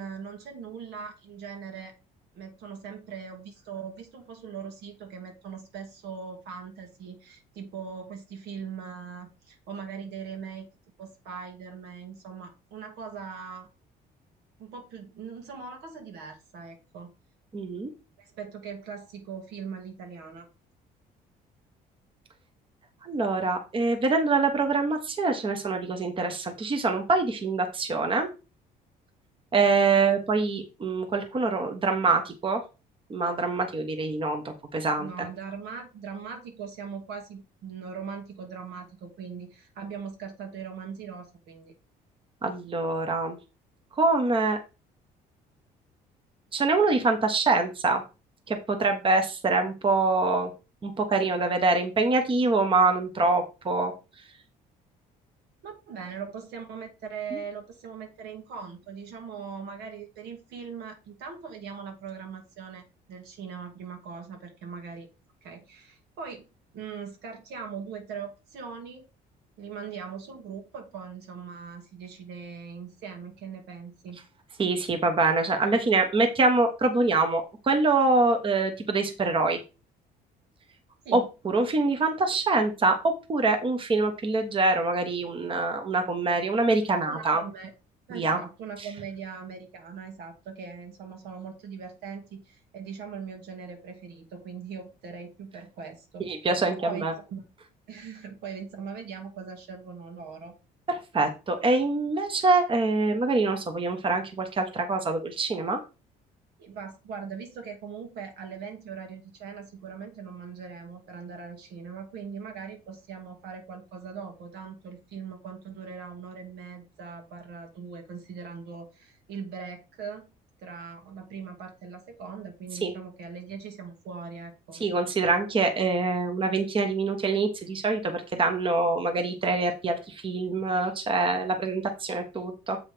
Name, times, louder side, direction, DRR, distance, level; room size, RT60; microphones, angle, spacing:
voice 1, 0.0-1.9 2.3-10.7 11.0-13.7 14.6-17.1 18.2-20.5 35.0-41.7 55.6-62.8 63.1-65.1 65.4-66.5 66.7-69.1 69.6-74.2 81.0-81.3 87.0-87.7 88.1-96.2 96.8-97.4 97.9-100.5 106.6-120.3 120.6-124.8, right 6 dB, 80° right, 4 dB, 2.2 m, -40 dB
voice 2, 17.5-17.9 23.0-28.3 29.5-32.6 33.1-35.1 42.4-43.4 44.0-44.6 46.5-48.0 48.5-50.5 50.8-53.9 57.3-57.4 74.6-79.6 81.1-83.0 83.3-87.4 88.1-88.4 88.8-88.9 96.2-97.1 100.9-105.8 122.8-122.9 124.8-132.8, right 3 dB, 30° right, 6 dB, 1.2 m, -25 dB
7.7 x 4.0 x 5.1 m, 0.30 s
cardioid pair, 110°, 17 cm